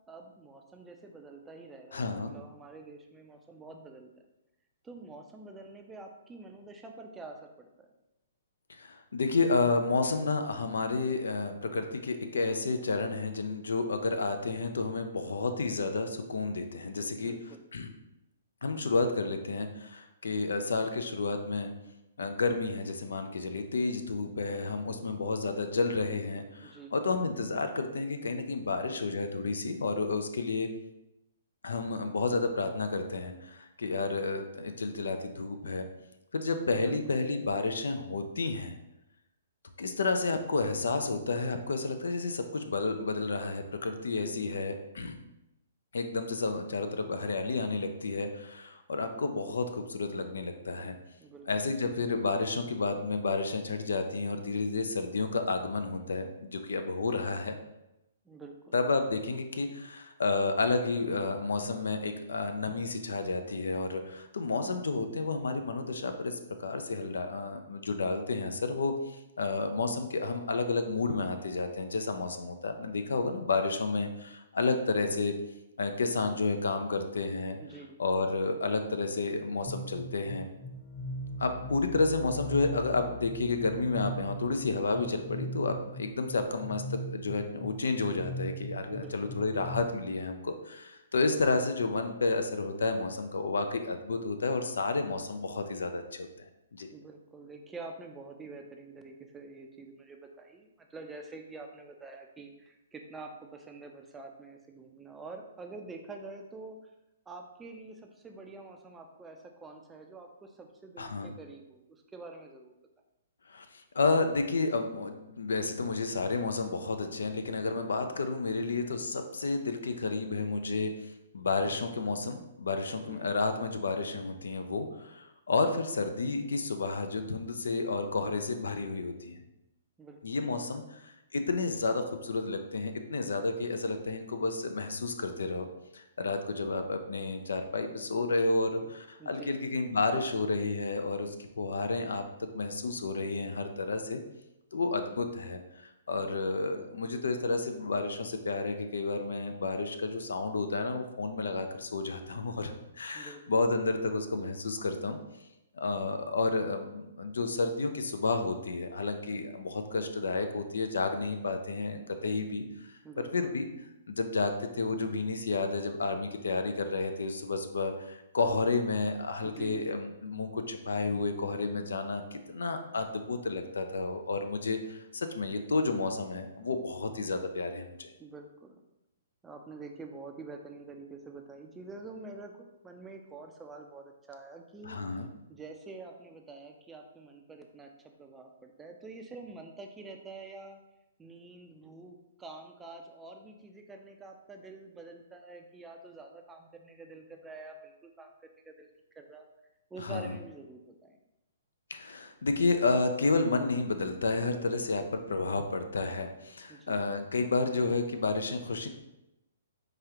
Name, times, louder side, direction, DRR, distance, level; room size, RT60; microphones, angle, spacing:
voice 1, 0.1-4.1 4.8-7.9 17.1-17.6 26.6-27.0 36.8-37.0 51.2-51.5 58.2-58.7 77.6-78.0 88.7-89.4 96.9-106.8 107.3-112.7 122.9-123.3 130.0-130.5 138.8-138.9 139.2-139.6 146.2-146.5 153.1-153.7 163.0-163.6 169.4-169.9 178.2-178.8 179.4-185.0 185.5-190.8 191.2-198.3 198.7-198.9 199.2-199.4 199.9-201.2 206.7-207.0, right 3 dB, 10° right, 3 dB, 0.4 m, -47 dB
voice 2, 1.9-2.3 8.7-17.3 17.7-17.9 18.6-21.7 22.2-30.7 31.6-35.9 36.3-38.8 39.8-45.2 45.9-50.9 51.5-57.6 58.7-75.4 75.8-77.6 78.0-80.5 81.4-96.3 96.7-96.9 111.0-111.3 113.5-120.9 121.3-129.4 130.2-135.7 135.9-142.2 142.5-144.2 144.7-155.2 155.7-163.7 164.1-178.1 184.8-185.3 200.0-200.3 201.9-208.9, left 3 dB, 85° left, 8 dB, 0.4 m, -31 dB
sound 1, 79.7-89.8, equal, 25° left, 0.9 m, -40 dB
4.8 x 2.4 x 2.9 m, 0.92 s
hypercardioid pair, 145°, 0 cm